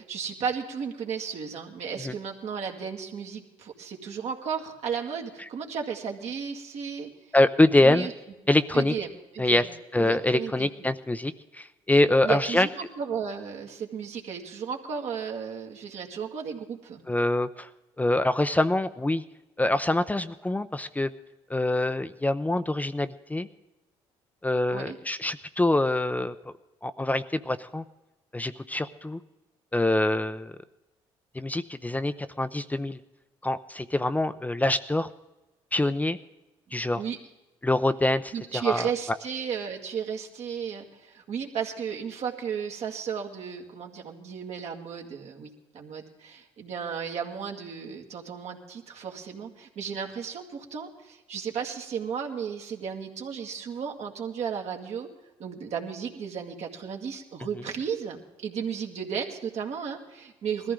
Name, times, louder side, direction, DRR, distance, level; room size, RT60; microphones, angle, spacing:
voice 1, 0.0-7.1 7.8-8.1 8.7-9.1 9.3-9.7 10.0-10.7 12.2-17.0 24.7-25.0 37.0-37.2 38.3-55.1 55.4-60.7, right 7 dB, 65° right, 2 dB, 2.2 m, -34 dB
voice 2, 7.3-8.1 8.5-8.9 9.4-9.7 9.9-12.7 17.1-17.7 18.0-19.2 19.6-21.1 21.5-23.5 24.4-26.5 26.8-27.8 28.3-29.2 29.7-30.5 31.3-33.0 33.4-35.1 35.7-36.2 36.7-37.0 37.6-38.9, left 2 dB, 10° left, 11 dB, 0.6 m, -25 dB
20.0 x 14.0 x 3.8 m, 1.0 s
supercardioid pair, 65°, 12 cm